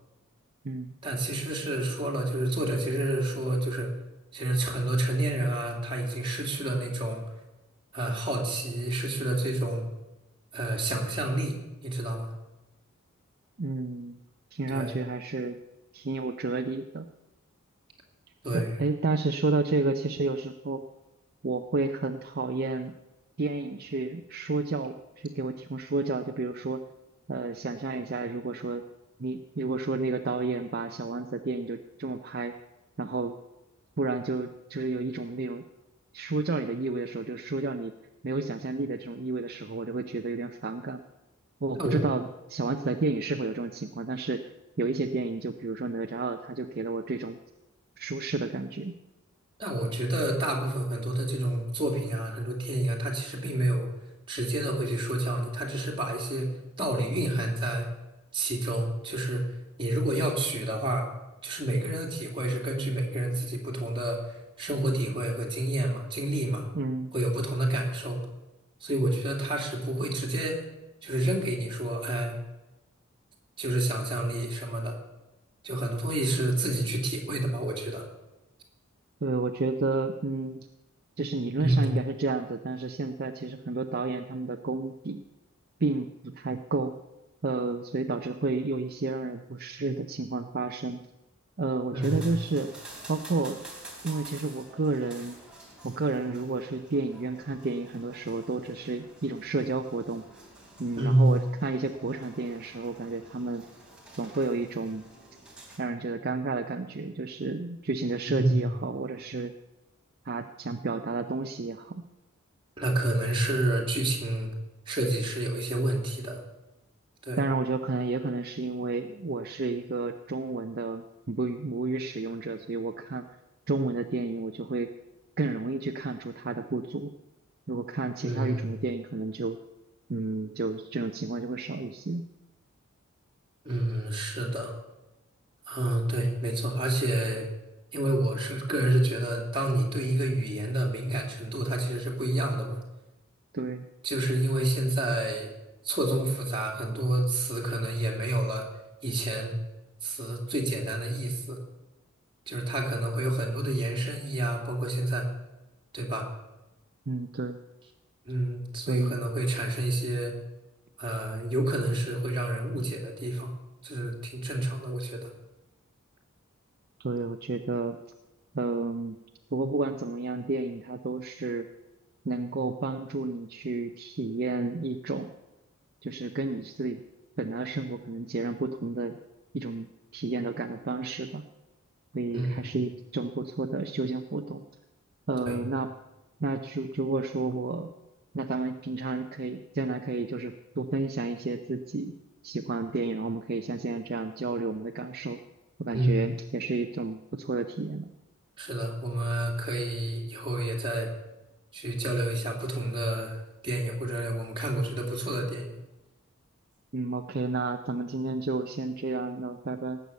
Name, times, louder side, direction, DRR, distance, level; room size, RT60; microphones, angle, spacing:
voice 1, 1.0-3.9 4.3-7.2 7.9-9.9 10.5-11.6 11.8-12.3 14.7-14.9 18.4-18.8 41.7-42.0 49.6-53.9 54.3-57.9 58.3-59.4 59.8-61.1 61.4-66.7 67.1-68.2 68.8-70.6 71.0-72.4 73.6-75.0 75.6-78.1 81.6-81.9 91.9-92.3 101.0-101.3 108.3-108.7 112.8-114.5 114.9-116.4 117.2-117.4 128.2-128.7 133.6-134.7 135.7-137.5 137.9-142.8 144.0-145.5 145.8-148.7 149.0-149.6 150.0-151.6 152.5-155.3 155.9-156.3 158.2-160.3 161.0-163.5 163.8-165.3 182.3-182.5 185.4-185.6 195.9-196.3 198.6-201.1 201.7-205.8, right 1 dB, 25° right, -1 dB, 2.7 m, -29 dB
voice 2, 13.6-14.2 14.5-15.6 15.9-17.1 18.5-20.8 21.4-22.9 23.4-26.8 27.3-28.8 29.2-32.5 33.0-33.4 34.0-35.6 36.1-37.9 38.2-41.0 41.6-44.4 44.8-47.4 48.0-48.9 66.7-67.1 79.2-80.7 81.2-85.2 85.8-86.9 87.4-91.0 91.6-92.7 93.1-93.6 94.0-95.4 95.8-100.3 100.8-103.7 104.2-105.0 105.8-109.5 110.3-112.0 117.4-123.3 123.7-124.9 125.4-127.1 127.7-129.6 130.1-132.2 143.5-143.9 157.1-157.6 158.9-159.2 167.0-168.0 168.5-169.2 169.5-171.7 172.2-175.3 176.0-177.0 177.4-179.2 179.5-179.9 180.1-181.4 182.1-184.6 185.3-185.9 186.4-187.9 188.3-192.1 192.4-195.4 195.8-198.1 206.9-210.0, right 3 dB, 50° right, 7 dB, 0.6 m, -31 dB
sound 1, 92.0-105.8, right 2 dB, 5° right, 3.3 m, -49 dB
18.0 x 6.9 x 8.2 m, 1.0 s
head